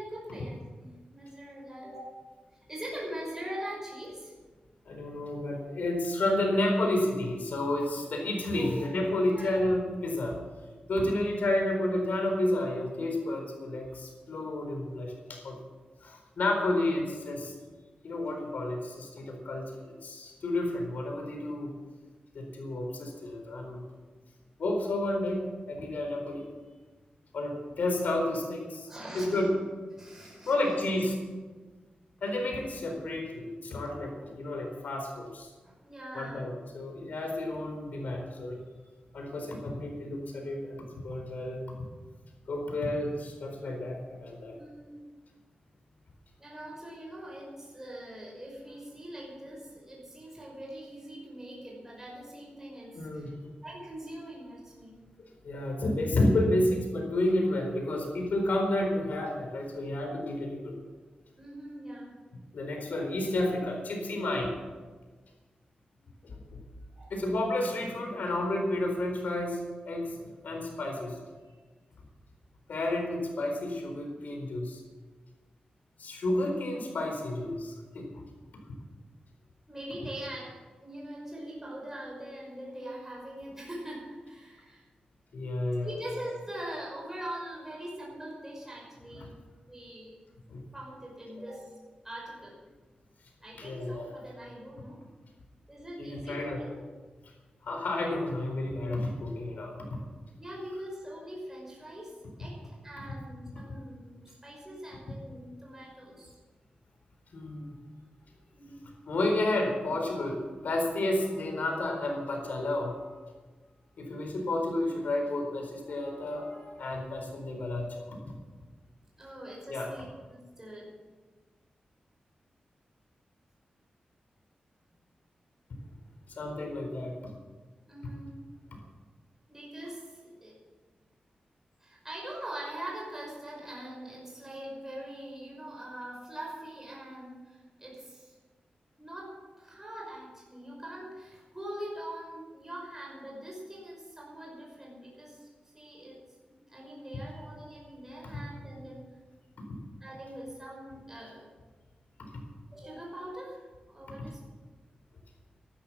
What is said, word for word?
Equipment. Mozzarella. Is it a mozzarella cheese? I don't know, but it's from the Napoli city, so it's the Italy, the Napolitano pizza. The originally Italian Napolitano pizza, your taste buds will explode in pleasure. Okay, Napoli, it's just you know what you call it, it's a state of culture. It's too different. Whatever they do, they're too obsessed with it. And hope so one day I be there in Napoli. Want to test out these things. It's good. More like cheese. And they make it separately. It's not like you know like fast foods. One Yeah. by one. So it has their own demand. So one person completely looks at it and it's burnt well, cooked well, stuff like that. And uh, Mm. And also, you know, it's uh, if we see like this, it seems like very easy to make it, but at the same time, it's mm, time consuming actually. yeah, it's a basic, simple basics, but doing it well because people come there to have that, right? So you have to be very good. Mm-hmm, yeah. The next one, East Africa, Chipsy Mai. It's a popular street food, an omelette made of French fries, eggs, and spices. Pair it with spicy sugarcane juice. Sugarcane spicy juice. Maybe they add, you know, chili powder out there, and then they are having it. Yeah, See, yeah. this is the overall very simple dish actually. We found it in this article. I think so, Yeah. but then I don't know. Is it You can easy try to it make? out. I don't know. I'm very bad at cooking it up. Yeah, because only French fries, egg, and some spices, and then tomatoes. Hmm. Moving ahead, Portugal. Pastéis de nata and bacalhau. If you visit Portugal, you should try both pastéis de nata and pastéis de bacalhau. Oh, it's a Yeah. sweet custard. Something like that. Mm, because I don't know. I had a custard and it's like very, you know, uh, fluffy and it's not hard actually. You can't hold it on your hand, but this thing is somewhat different because see, it's. I mean, they are holding it in their hand and then adding with some uh, sugar powder or what is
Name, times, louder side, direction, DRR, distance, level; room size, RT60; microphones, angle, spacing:
voice 1, 0.0-2.2 2.5-4.3 8.5-9.0 9.3-9.6 28.9-29.4 29.9-30.6 35.6-36.5 44.5-45.0 46.4-53.3 53.6-55.0 61.4-62.1 66.9-67.1 79.7-84.9 85.8-89.4 89.7-90.1 90.7-91.7 92.0-92.6 93.4-95.0 95.7-96.7 100.4-106.4 108.5-108.8 119.2-120.9 127.9-128.4 128.7-128.8 129.5-130.6 131.8-138.4 139.0-149.0 150.0-151.5 152.7-154.4, right 1 dB, 15° right, -3 dB, 5.6 m, -42 dB
voice 2, 4.9-10.4 10.9-15.6 16.0-17.5 18.0-21.7 22.3-23.8 24.6-25.4 25.7-26.5 27.3-28.9 29.1-29.5 30.5-31.2 32.2-35.5 36.1-38.6 39.1-41.6 42.5-44.6 52.9-53.3 55.4-60.7 62.5-64.5 66.2-66.6 67.1-71.2 72.7-74.8 76.0-78.2 85.3-85.9 90.5-90.7 93.6-94.1 96.0-96.6 97.6-99.8 107.3-107.7 109.1-113.1 114.0-118.1 119.7-119.9 126.4-127.1 148.3-148.4 149.6-149.7, left 1 dB, 80° left, 2 dB, 4.3 m, -31 dB
14.5 x 12.5 x 6.2 m, 1.4 s
wide cardioid pair, 85°, 3 cm